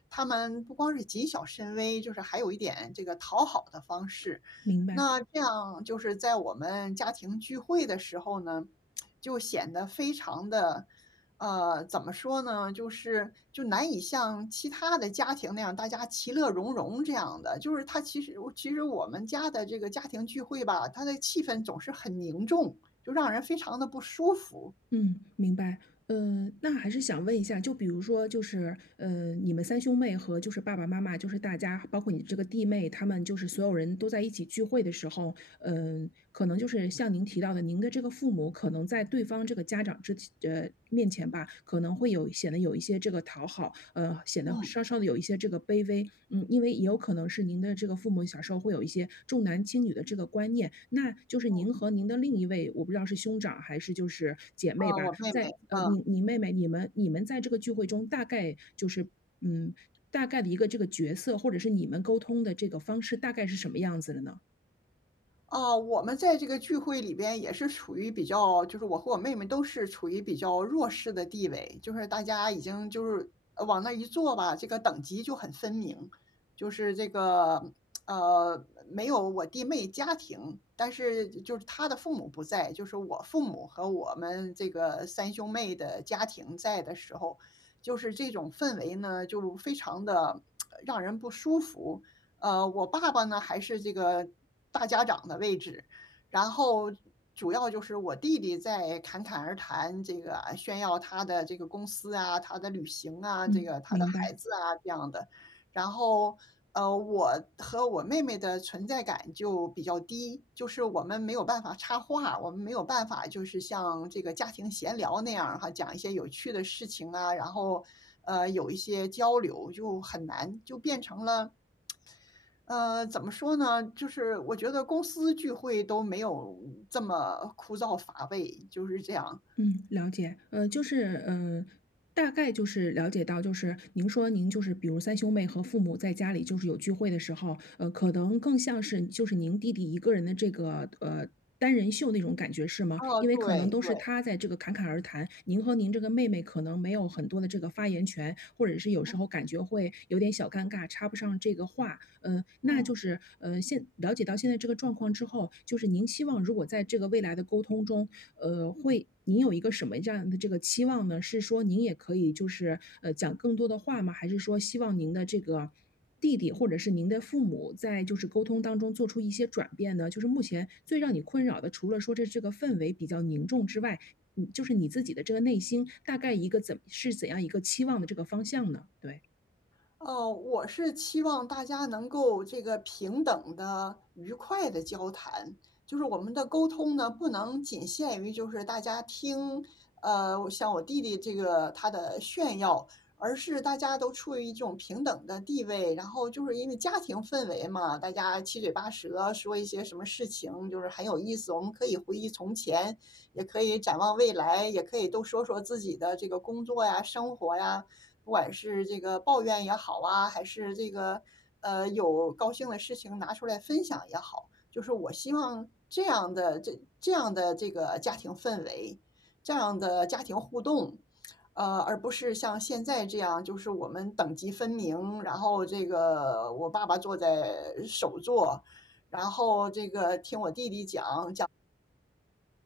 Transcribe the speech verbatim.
他们不光是谨小慎微，就是还有一点这个讨好的方式。明白。那这样就是在我们家庭聚会的时候呢，就显得非常的，呃，怎么说呢，就是就难以像其他的家庭那样，大家其乐融融这样的。就是他其实其实我们家的这个家庭聚会吧，它的气氛总是很凝重，就让人非常的不舒服。嗯，明白。呃，那还是想问一下，就比如说，就是，呃，你们三兄妹和就是爸爸妈妈，就是大家，包括你这个弟妹，他们就是所有人都在一起聚会的时候，嗯、可能就是像您提到的，您的这个父母可能在对方这个家长之呃面前吧，可能会有显得有一些这个讨好，呃，显得嗯稍稍的有一些这个卑微，嗯，因为也有可能是您的这个父母小时候会有一些重男轻女的这个观念，那就是您和您的另一位，我不知道是兄长还是就是姐妹啊，吧，在我妹妹，呃，你嗯。你妹妹，你们你们在这个聚会中大概就是，嗯，大概的一个这个角色，或者是你们沟通的这个方式大概是什么样子的呢？啊，我们在这个聚会里边也是处于比较就是我和我妹妹都是处于比较弱势的地位，就是大家已经就是呃往那一坐吧，这个等级就很分明。就是这个，呃，没有我弟妹家庭，但是就是他的父母不在，就是我父母和我们这个三兄妹的家庭在的时候，就是这种氛围呢，就非常的让人不舒服。呃，我爸爸呢还是这个大家长的位置，然后主要就是我弟弟在侃侃而谈，这个炫耀他的这个公司啊，他的旅行啊，这嗯，个他的明白。孩子啊这样的。然后，呃，我和我妹妹的存在感就比较低，就是我们没有办法插话，我们没有办法就是像这个家庭闲聊那样儿哈，讲一些有趣的事情啊，然后，呃，有一些交流，就很难，就变成了呃，怎么说呢？就是我觉得公司聚会都没有这么枯燥乏味，就是这样。嗯，了解。呃，就是，呃，大概就是了解到，就是您说您就是比如三兄妹和父母在家里就是有聚会的时候，呃，可能更像是就是您弟弟一个人的这个呃单人秀那种感觉是吗？哦，因为可能都是对对，他在这个侃侃而谈，您和您这个妹妹可能没有很多的这个发言权，或者是有时候感觉会有点小尴尬，插不上这个话。嗯，那就嗯。是呃，现了解到现在这个状况之后，就是您希望如果在这个未来的沟通中，呃，会您有一个什么样的这个期望呢？是说您也可以就是，呃，讲更多的话吗？还是说希望您的这个弟弟或者是您的父母在就是沟通当中做出一些转变呢？就是目前最让你困扰的，除了说这这个氛围比较凝重之外，嗯，就是你自己的这个内心大概一个怎是怎样一个期望的这个方向呢？对。哦，我是期望大家能够这个平等的、愉快的交谈。就是我们的沟通呢，不能仅限于就是大家听，呃，像我弟弟这个他的炫耀，而是大家都处于一种平等的地位。然后就是因为家庭氛围嘛，大家七嘴八舌说一些什么事情，就是很有意思。我们可以回忆从前，也可以展望未来，也可以都说说自己的这个工作呀、生活呀。不管是这个抱怨也好啊，还是这个，呃，有高兴的事情拿出来分享也好，就是我希望这样的这这样的这个家庭氛围，这样的家庭互动，呃，而不是像现在这样，就是我们等级分明，然后这个我爸爸坐在首座，然后这个听我弟弟讲讲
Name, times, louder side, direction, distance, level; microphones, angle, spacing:
voice 1, 0.0-4.7 4.9-8.7 9.2-10.8 11.4-22.8 23.0-24.7 44.5-44.7 54.8-56.0 65.5-73.3 73.6-76.1 76.6-77.7 78.1-87.4 87.8-90.4 90.7-92.0 92.4-94.3 94.7-97.0 97.4-106.4 106.7-121.5 122.1-122.2 122.7-129.4 143.0-144.0 149.0-149.2 152.6-152.9 180.0-185.6 185.9-189.7 190.0-207.9 208.3-211.2 211.6-214.4 214.7-219.0 219.4-221.0 221.2-228.8 229.1-231.5, left 2 dB, 25° left, 1.7 m, -32 dB
voice 2, 4.7-5.0 24.9-25.8 26.1-59.1 59.4-59.7 60.1-64.4 103.5-104.3 129.6-131.8 132.2-141.3 141.6-152.0 152.2-165.7 166.2-174.1 174.4-179.2, left 2 dB, 60° left, 1.2 m, -31 dB
head